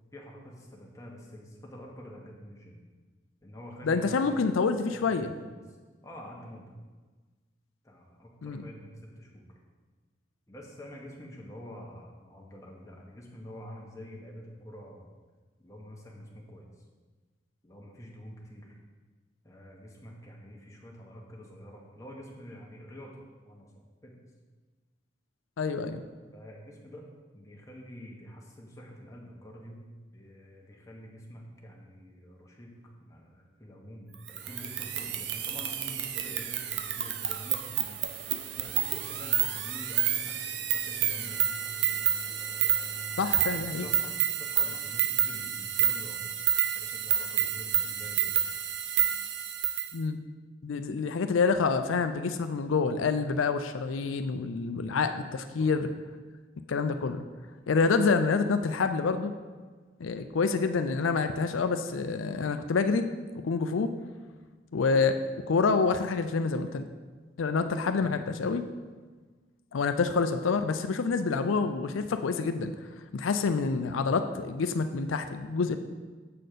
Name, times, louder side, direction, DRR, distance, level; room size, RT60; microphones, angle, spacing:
voice 1, 0.1-2.8 3.4-4.5 4.9-5.8 6.0-6.7 7.8-9.4 10.5-15.1 15.6-16.8 17.6-18.8 19.4-23.2 23.4-24.3 26.3-27.1 27.3-29.8 30.1-32.7 33.0-37.6 38.6-41.4 43.4-46.2 46.7-48.4 55.6-55.7 68.0-68.3, equal, 15° left, -2 dB, 1.2 m, -47 dB
voice 2, 3.8-5.3 8.4-8.6 25.6-26.0 43.2-43.9 49.9-50.2 50.6-55.9 56.7-57.2 57.7-59.3 60.0-63.1 63.4-63.9 64.7-65.2 65.5-66.8 67.4-68.6 69.7-75.8, left 4 dB, 90° left, 8 dB, 0.5 m, -27 dB
sound 1, 34.3-49.9, right 10 dB, 60° right, 0.5 m, -29 dB
sound 2, 34.4-43.3, equal, 30° right, 0.9 m, -50 dB
7.6 x 4.3 x 6.7 m, 1.4 s
head